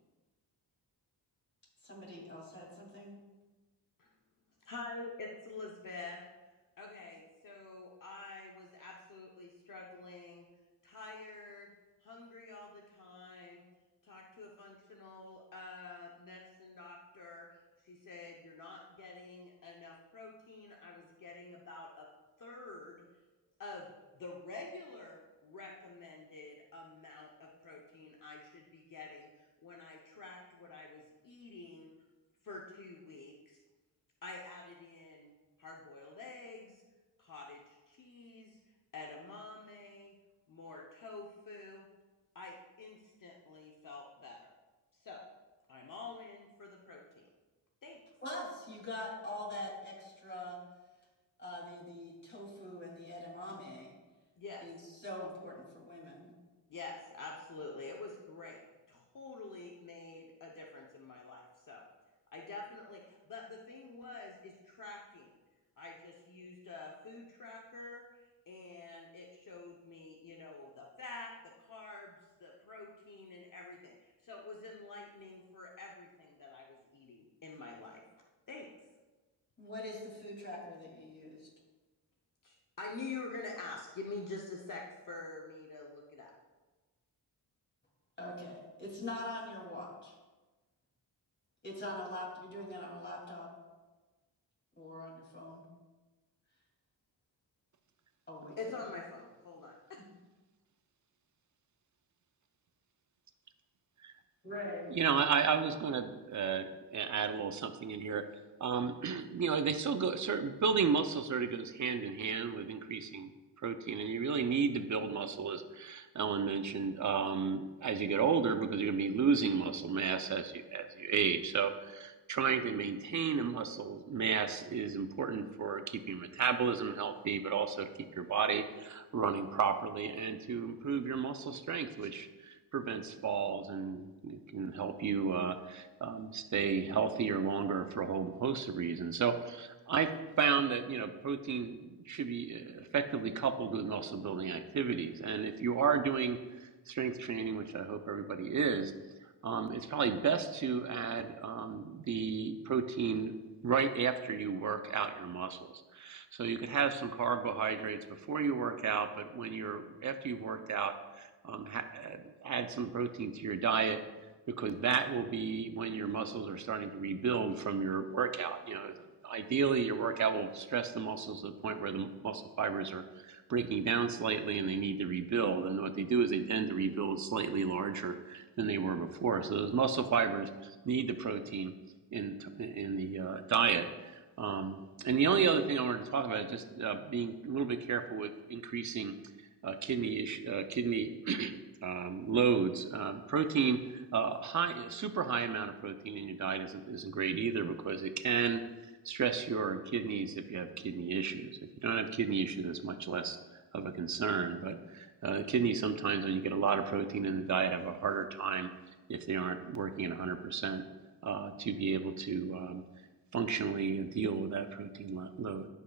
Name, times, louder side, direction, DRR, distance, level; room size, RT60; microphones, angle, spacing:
voice 1, 1.8-3.2 48.2-50.6 51.4-53.9 54.6-56.4 79.6-81.5 88.2-90.2 91.6-93.5 94.8-95.6 98.3-98.6 104.4-105.0, left 1 dB, 25° left, -4 dB, 2.7 m, -43 dB
voice 2, 4.6-6.2 6.8-10.5 10.8-11.7 12.0-13.6 14.0-17.5 17.8-22.1 22.4-23.0 23.6-23.9 24.1-31.9 32.4-33.6 34.2-35.3 35.6-36.8 37.2-38.6 38.9-40.2 40.5-41.9 42.3-44.5 44.9-45.2 45.7-47.3 47.8-48.0 54.4-54.7 56.7-58.6 58.9-61.8 62.3-65.3 65.8-78.0 78.5-78.7 82.4-86.3 98.6-100.0, left 3 dB, 50° left, 0 dB, 0.9 m, -48 dB
voice 3, 104.9-108.2 108.6-113.3 113.6-140.1 140.4-148.9 149.4-153.3 153.6-164.0 164.5-168.9 169.2-181.7 182.1-189.1 189.6-198.6 199.0-201.5 201.8-203.4 203.7-208.7 209.1-210.8 211.2-212.8 213.3-215.7, right 6 dB, 45° right, 9 dB, 0.6 m, -33 dB
14.0 x 5.4 x 2.3 m, 1.2 s
cardioid pair, 90°, 42 cm